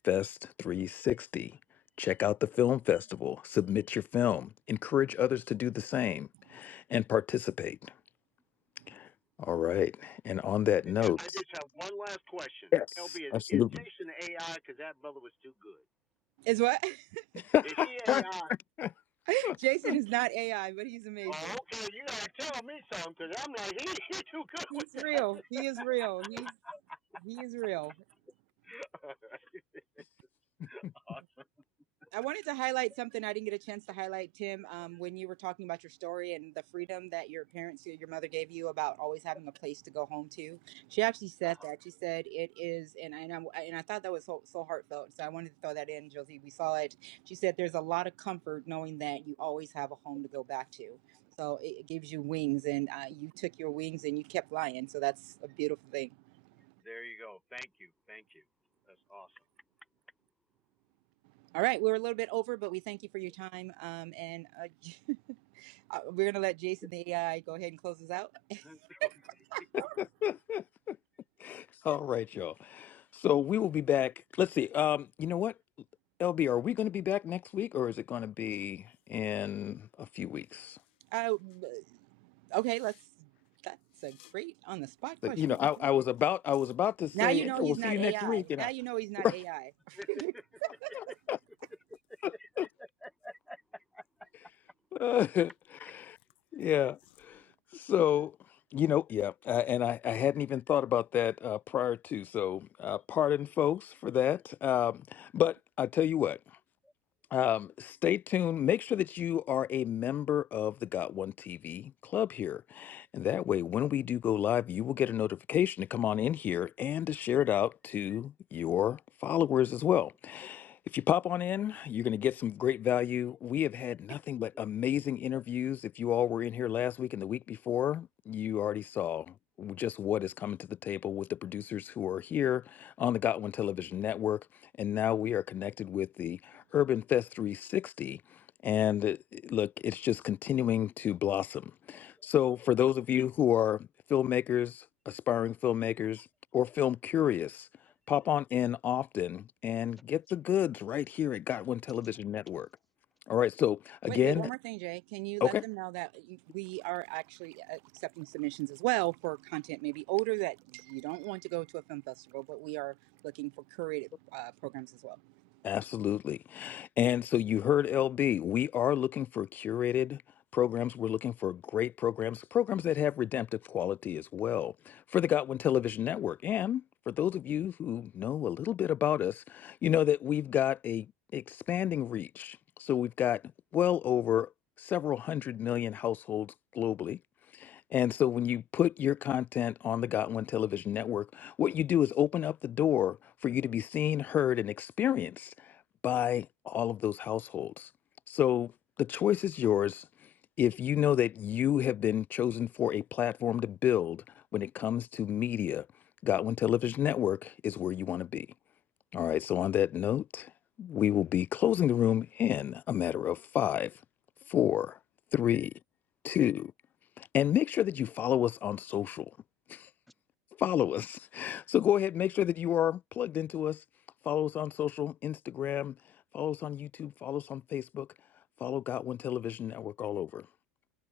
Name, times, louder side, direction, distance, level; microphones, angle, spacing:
voice 1, 0.0-1.6 2.0-7.9 8.9-9.1 9.4-11.4 12.7-13.8 17.3-18.2 18.8-18.9 19.4-19.6 19.8-20.0 70.0-71.0 71.4-75.5 76.2-80.8 85.2-88.7 89.2-89.4 90.9-91.4 92.2-92.7 94.9-96.2 96.5-106.6 107.3-146.3 146.5-147.7 148.1-152.7 153.3-154.5 155.4-155.6 165.6-170.2 170.5-181.1 181.3-183.4 183.7-184.5 184.8-187.2 187.5-197.9 198.3-198.7 199.0-205.9 206.2-208.5 209.1-210.5 210.8-214.0 214.5-215.0 215.3-215.7 216.2-216.7 217.2-219.3 219.7-219.9 220.6-223.8 224.2-228.1 228.6-230.5, left 10 dB, 35° left, 0.5 m, -30 dB
voice 2, 11.0-15.8 17.6-18.5 21.2-25.2 25.8-27.0 28.6-30.0 30.6-31.4 32.0-32.1 41.4-41.7 42.3-42.4 56.8-58.4 58.9-59.4 68.6-69.1 89.9-90.2 91.9-92.0 92.4-94.3 106.8-106.9, equal, ahead, 3.3 m, -43 dB
voice 3, 16.4-17.2 19.3-21.5 24.7-26.5 27.2-27.9 32.1-51.0 51.4-56.1 61.5-68.7 69.0-69.1 69.5-70.0 81.1-81.8 82.5-82.9 83.6-83.8 84.0-85.6 87.1-90.3 90.8-90.9 154.1-162.9 163.2-165.2, right 31 dB, 70° right, 0.4 m, -35 dB
Eating Pringles, 78.5-79.4 79.7-79.9 80.3-81.7 82.0-82.1 82.4-84.4 84.7-84.8 85.0-90.1 90.5-93.4 93.7-94.7 95.1-97.5, left 20 dB, 80° left, 4.0 m, -65 dB
sound 1, 156.4-164.4, right 19 dB, 55° right, 7.8 m, -67 dB
supercardioid pair, 125°, 6 cm